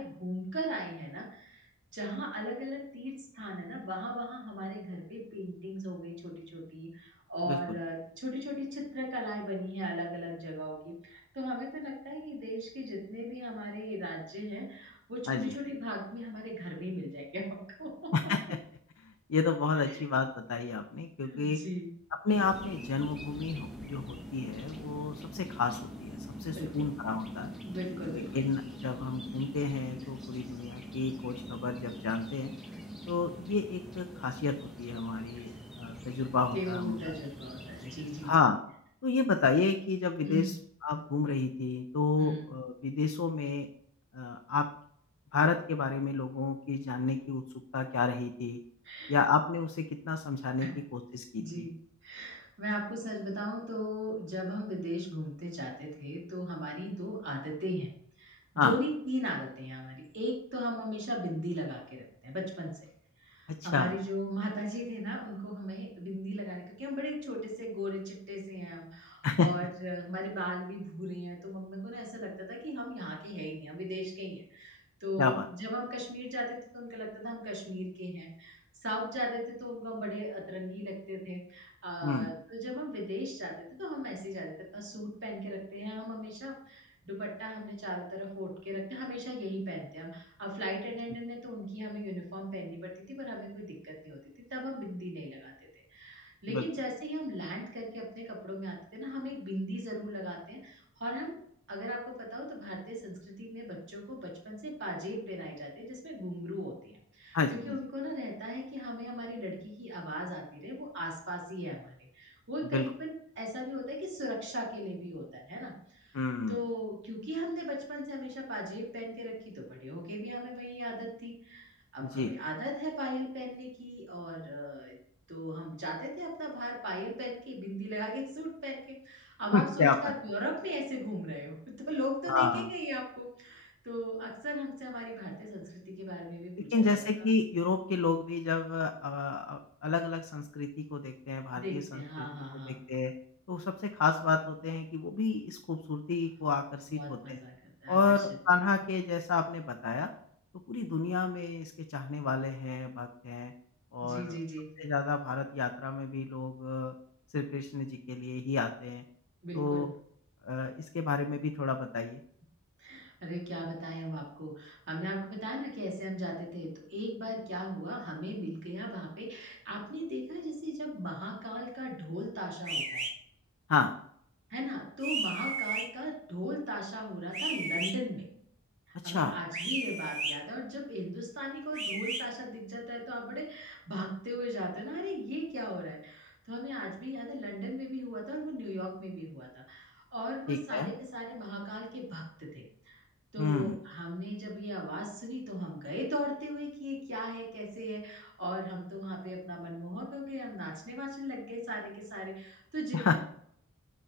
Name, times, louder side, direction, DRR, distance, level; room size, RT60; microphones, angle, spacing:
voice 1, 0.0-1.7 1.9-18.1 19.9-20.0 21.2-21.9 26.5-26.9 27.6-28.4 35.3-35.6 36.5-38.3 40.2-40.5 42.2-42.4 48.8-49.2 50.6-50.7 51.4-57.9 58.2-62.9 63.2-94.2 94.5-101.4 101.7-116.2 116.5-125.0 125.3-137.3 141.5-142.8 146.9-147.5 147.8-148.3 154.0-154.7 159.4-159.9 162.8-173.1 174.5-178.3 178.9-193.0 193.3-203.1, equal, 55° right, -2 dB, 2.4 m, -38 dB
voice 2, 19.0-21.6 22.2-27.5 28.1-32.5 33.1-35.5 35.8-36.9 38.2-38.6 39.0-40.5 40.8-43.7 44.1-44.7 45.3-47.4 47.7-48.6 49.1-51.7 58.6-58.8 63.5-63.9 69.2-69.5 75.2-75.5 82.0-82.3 96.5-96.6 107.3-107.8 112.7-112.8 116.1-116.6 122.1-122.3 129.5-130.1 132.3-132.7 136.7-142.3 142.7-143.1 143.5-147.4 147.9-150.1 150.7-153.5 153.9-154.4 154.8-156.9 157.3-159.0 159.5-159.9 160.4-162.2 173.7-173.9 179.0-179.4 190.5-190.9 193.4-193.7 202.9-203.1, left 5 dB, 70° left, 6 dB, 0.5 m, -31 dB
sound 1, 22.3-38.3, equal, ahead, 0.8 m, -44 dB
sound 2, 172.6-173.1 175.0-175.8 177.3-177.9 179.5-180.3 181.7-182.2, right 3 dB, 35° right, 1.6 m, -34 dB
7.9 x 5.2 x 4.2 m, 0.64 s
head